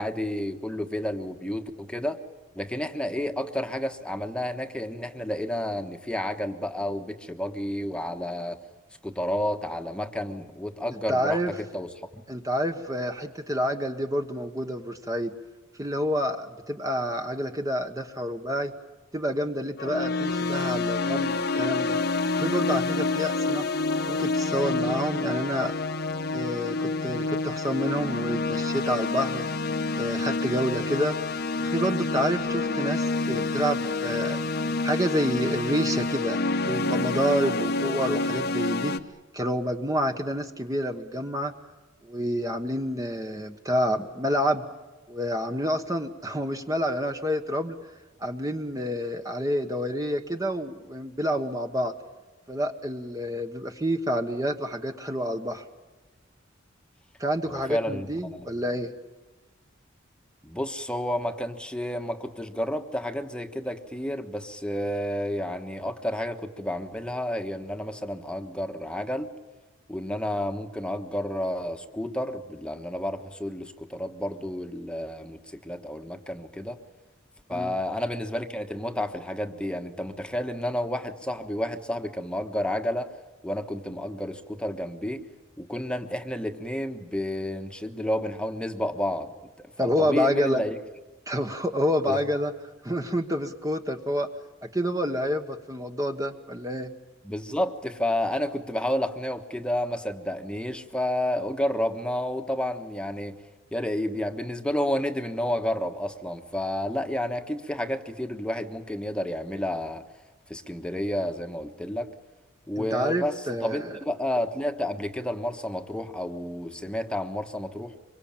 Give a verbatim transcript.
عادي كله فيلل وبيوت وكده. لكن احنا ايه اكتر حاجه س- عملناها هناك ان احنا لقينا ان في عجل بقى وبيتش باجي وعلى سكوترات على مكن، انت وتأجر براحتك عارف انت واصحابك. انت عارف آه، حتة العجل دي برضو موجودة في بورسعيد. في اللي هو بتبقى عجلة كده دفع رباعي، بتبقى جامدة، اللي انت بقى تمشي بها على الرمل والكلام ده. في برضو على فكرة في أحصنة ممكن تتصور معاهم. يعني أنا آه، كنت ركبت حصان منهم واتمشيت على البحر، آه، خدت جولة كده. في برضو انت عارف شفت ناس بتلعب آه، حاجة زي الريشة كده، ومضارب وكور وحاجات زي دي. كانوا مجموعة كده ناس كبيرة متجمعة وعاملين آه، بتاع ملعب، وعاملين أصلا هو مش ملعب، يعني هو شوية رمل عاملين آه، عليه دوائرية كده وبيلعبوا مع بعض. فلا ال- بيبقى فيه فعاليات وحاجات حلوة على البحر. في عندكم هو حاجات من فعلا. دي ولا ايه؟ بص، هو ما كانش ما كنتش جربت حاجات زي كده كتير، بس آه، يعني اكتر حاجة كنت بعملها هي ان انا مثلا اجر عجل، وان انا ممكن اجر آه، سكوتر، لان انا بعرف اسوق السكوترات برضو والموتوسيكلات او المكن وكده. مم. فانا بالنسبة لي كانت المتعة في الحاجات دي. يعني انت متخيل ان انا وواحد صاحبي واحد صاحبي كان مأجر عجلة، وانا كنت مأجر سكوتر جنبيه، وكنا احنا الاتنين بنشد اللي هو بنحاول نسبق بعض. طب هو فطبيعي مين اللي بعجلة هيكسب؟ طب هو بعجلة وانت بسكوتر، فهو اكيد هو اللي هيهبط في الموضوع ده ولا ايه؟ بالظبط. فانا كنت بحاول اقنعه بكده، ما صدقنيش، فجربنا. وطبعا يعني يعني يعني بالنسبه له هو ندم ان هو جرب اصلا. فلا يعني اكيد في حاجات كتير الواحد ممكن يقدر يعملها في اسكندريه زي ما قلت لك. انت عارف وبس. طب انت آه، بقى طلعت قبل كده لمرسى مطروح او سمعت عن مرسى مطروح؟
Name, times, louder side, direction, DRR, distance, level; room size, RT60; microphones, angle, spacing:
voice 1, 0.0-2.2 2.5-8.6 9.0-12.2 57.5-58.5 60.4-69.3 69.9-76.8 77.5-83.1 83.4-85.2 85.6-90.8 92.1-92.2 97.2-103.4 103.7-110.0 110.5-112.1 112.7-117.9, left 1 dB, 5° left, 6 dB, 1.3 m, -30 dB
voice 2, 11.1-11.5 12.3-15.3 15.8-18.7 19.1-22.0 22.4-23.7 24.1-25.7 26.3-29.5 30.0-31.2 31.6-34.4 34.8-36.4 36.7-39.0 39.3-41.6 42.0-44.7 45.1-47.8 48.2-51.9 52.5-55.6 57.2-58.9 77.5-77.7 89.8-90.6 91.3-92.5 92.8-94.3 94.6-96.9 112.8-114.0, equal, 15° right, 5 dB, 1.1 m, -28 dB
sound 1, 19.8-39.0, left 3 dB, 55° left, 1.1 m, -28 dB
25.5 x 24.0 x 8.8 m, 1.2 s
head